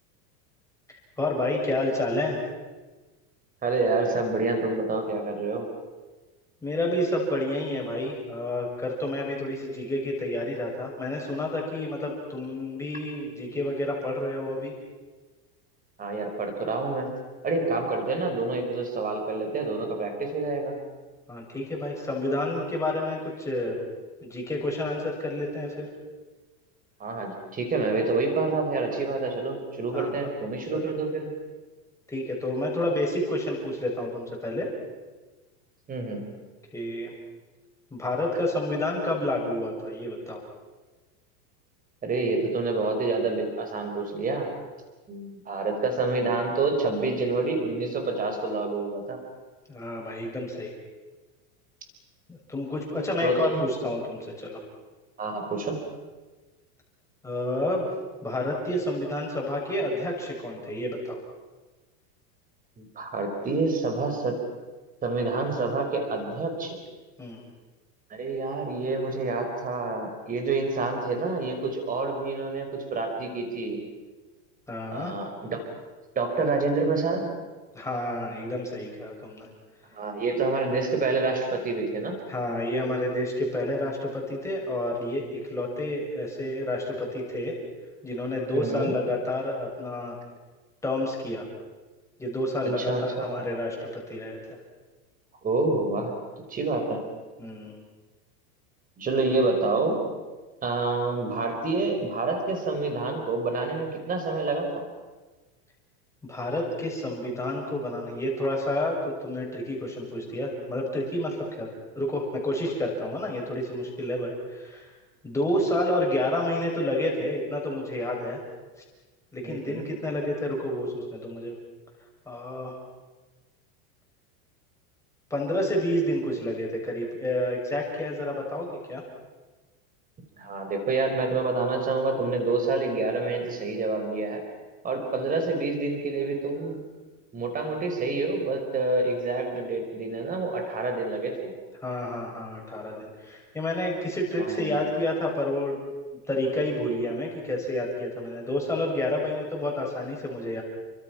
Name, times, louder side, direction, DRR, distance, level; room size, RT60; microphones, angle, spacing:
voice 1, 1.2-2.4 6.6-14.7 21.3-23.9 24.2-25.9 29.9-30.3 30.7-30.8 32.1-34.7 36.7-37.1 37.9-40.4 49.7-50.7 52.3-54.6 57.2-57.9 58.2-61.2 67.2-67.4 74.7-75.1 77.7-79.5 82.3-87.5 88.0-90.2 90.8-91.4 92.2-94.4 97.4-97.8 106.2-111.7 111.9-114.8 115.2-118.4 119.3-121.5 122.3-122.7 125.3-129.0 141.8-145.8 146.3-150.6, left 1 dB, 5° left, -1 dB, 6.3 m, -29 dB
voice 2, 3.6-5.7 16.0-17.1 17.4-20.8 27.0-31.3 35.9-36.3 42.0-44.5 45.1-49.2 53.2-53.6 55.2-55.8 62.8-64.4 65.0-66.8 68.1-73.8 74.9-75.6 76.1-77.3 79.9-82.2 88.5-88.9 92.6-93.4 95.4-96.1 96.5-97.0 99.0-100.0 100.6-104.8 119.4-119.9 130.4-134.4 134.8-136.8 137.3-141.5 144.4-144.8, right 3 dB, 15° right, 4 dB, 4.8 m, -28 dB
30.0 x 25.0 x 5.9 m, 1.3 s
supercardioid pair, 160°, 47 cm